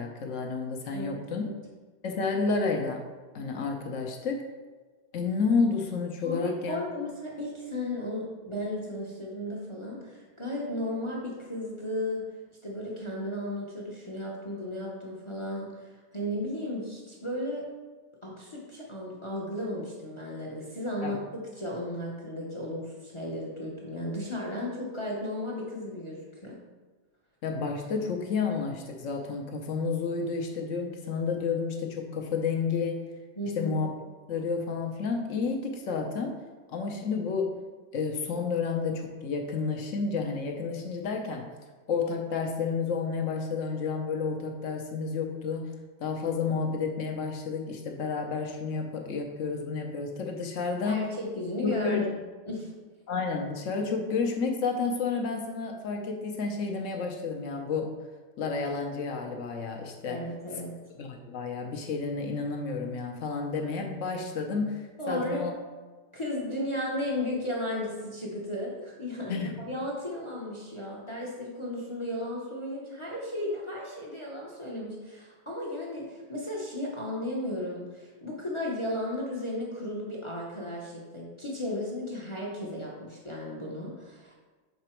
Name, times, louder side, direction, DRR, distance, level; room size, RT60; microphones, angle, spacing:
voice 1, 0.0-1.5 2.0-3.0 3.3-4.4 5.1-6.8 21.0-21.1 27.4-33.0 33.6-33.9 34.3-36.4 36.7-37.5 37.9-41.4 41.9-51.0 51.6-52.1 53.1-57.9 58.4-60.2 61.0-64.8 65.1-65.5 69.3-69.6, left 4 dB, 60° left, 2 dB, 0.9 m, -30 dB
voice 2, 0.9-1.5 6.2-17.7 18.2-26.6 33.4-33.8 50.8-52.1 52.5-52.7 60.1-60.8 65.0-65.5 66.1-84.3, left 1 dB, 30° left, -3 dB, 0.6 m, -35 dB
6.9 x 3.9 x 4.4 m, 1.4 s
omnidirectional pair, 1.9 m